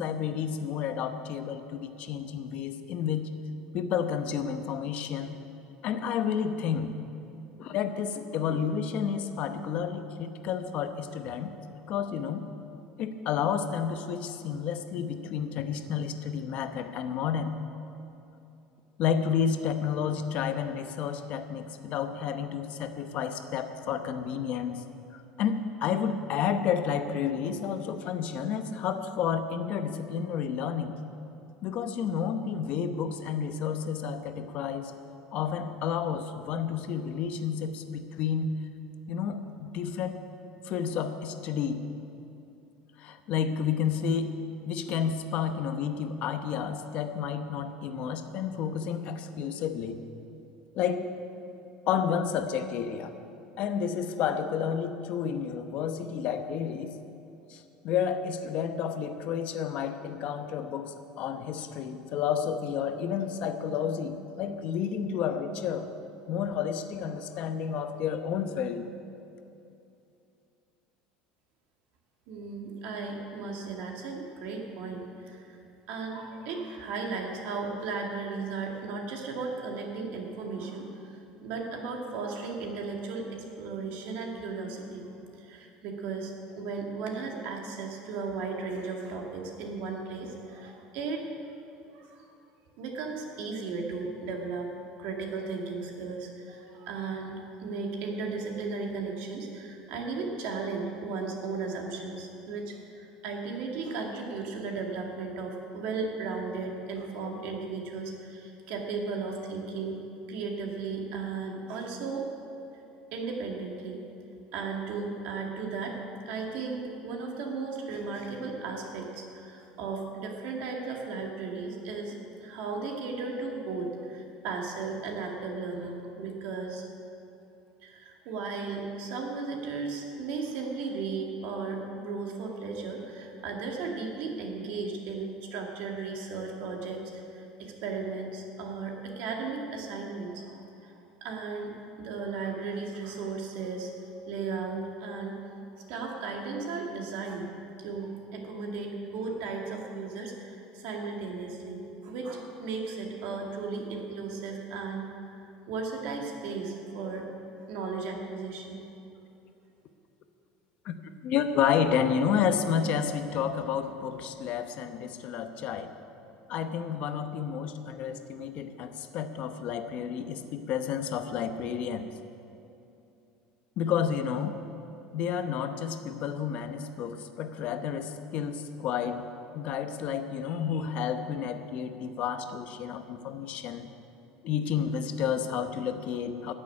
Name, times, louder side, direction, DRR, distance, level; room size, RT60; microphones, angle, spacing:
voice 1, 0.0-3.3 3.7-5.4 5.8-7.0 7.6-11.5 11.9-12.4 13.0-17.6 19.0-24.8 25.1-31.0 31.6-34.9 35.3-38.5 39.1-40.3 40.6-41.9 43.0-44.3 44.7-50.0 50.7-51.1 51.9-53.1 53.6-56.9 57.5-65.9 66.3-68.9 160.8-161.0 161.2-165.9 166.5-172.1 173.8-174.6 175.1-179.3 179.5-183.9 184.4-186.5, left 7 dB, 55° left, 8 dB, 0.9 m, -31 dB
voice 2, 72.3-75.6 75.9-85.1 85.4-91.2 91.9-92.2 92.8-94.7 95.0-110.0 110.3-112.3 113.1-114.0 114.5-116.0 116.3-126.8 127.8-140.9 141.2-145.4 145.9-147.5 147.8-157.3 157.7-158.9, right 4 dB, 70° right, 1 dB, 2.3 m, -35 dB
13.5 x 6.8 x 9.8 m, 2.7 s
cardioid pair, 135°, 3 cm